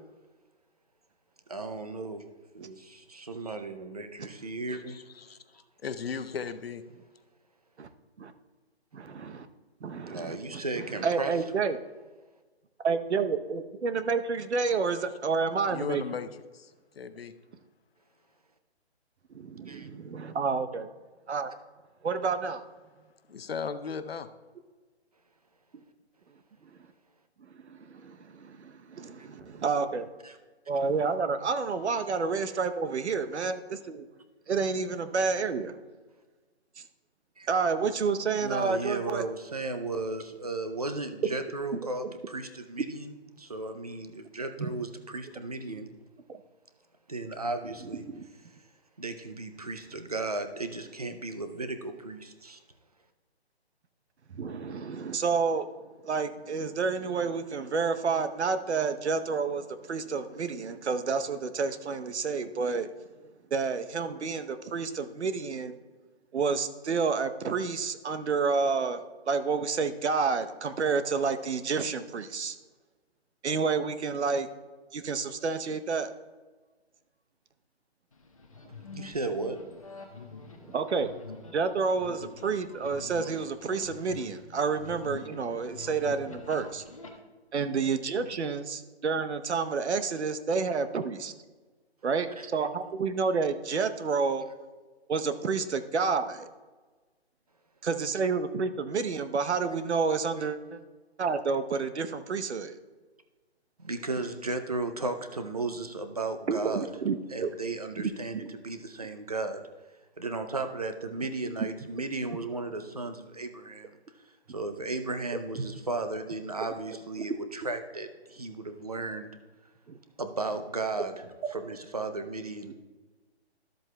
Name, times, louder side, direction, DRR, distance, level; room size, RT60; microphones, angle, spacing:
voice 1, 1.5-2.2 2.5-5.0 10.1-11.3 19.7-19.9 30.2-30.4 37.4-37.5 38.3-45.9 47.1-48.1 49.0-52.6 78.9-79.6 92.4-92.5 103.8-106.9 107.3-109.6 110.2-113.9 114.5-119.3 120.2-122.7, right 3 dB, 35° right, 8 dB, 0.5 m, -35 dB
voice 2, 4.7-6.8 15.7-17.3 23.3-24.3, left 6 dB, 65° left, 11 dB, 0.6 m, -37 dB
voice 3, 8.9-9.5 9.8-11.8 12.8-16.0 19.3-20.9 21.3-21.5 22.0-22.6 27.6-30.1 30.7-34.0 34.5-35.8 37.5-39.2 44.6-44.7 45.7-45.8 47.8-48.2 54.3-55.7 56.0-62.9 63.5-65.8 66.3-69.0 69.3-72.6 73.4-74.5 74.9-76.1 80.6-81.1 81.5-86.8 87.5-91.3 92.0-94.4 95.1-96.5 97.8-100.8 101.2-102.8 106.5-107.5 108.0-108.5 117.2-117.3 119.9-120.0, right 5 dB, 80° right, 10 dB, 0.9 m, -29 dB
sound 1, 78.1-87.1, left 4 dB, 30° left, 0.8 m, -46 dB
13.0 x 7.7 x 2.2 m, 1.3 s
hypercardioid pair, 180°, 33 cm